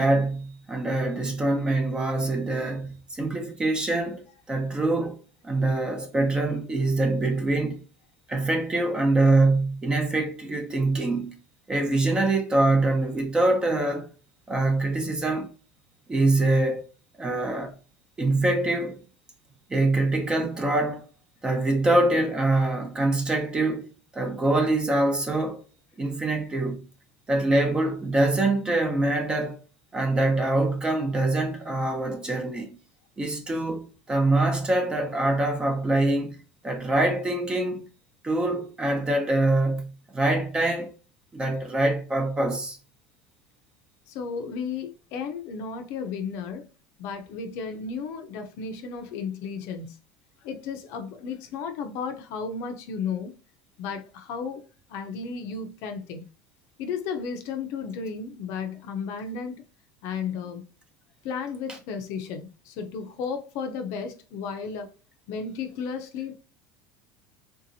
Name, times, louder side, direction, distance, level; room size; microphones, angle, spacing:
voice 1, 0.0-5.2 5.4-7.8 8.3-11.3 11.7-14.1 14.5-15.5 16.1-16.8 17.2-17.7 18.2-19.0 19.7-21.1 21.4-23.9 24.1-25.6 26.0-26.9 27.3-29.6 29.9-32.8 33.2-36.4 36.6-37.9 38.2-40.9 41.3-42.8, right 2 dB, 15° right, 0.8 m, -24 dB
voice 2, 44.1-46.7 47.0-50.0 50.4-53.3 53.8-54.6 54.9-56.3 56.8-59.6 60.0-60.7 61.2-64.9 65.3-66.4, left 5 dB, 65° left, 0.7 m, -33 dB
3.7 x 2.8 x 2.6 m
supercardioid pair, 130°, 5 cm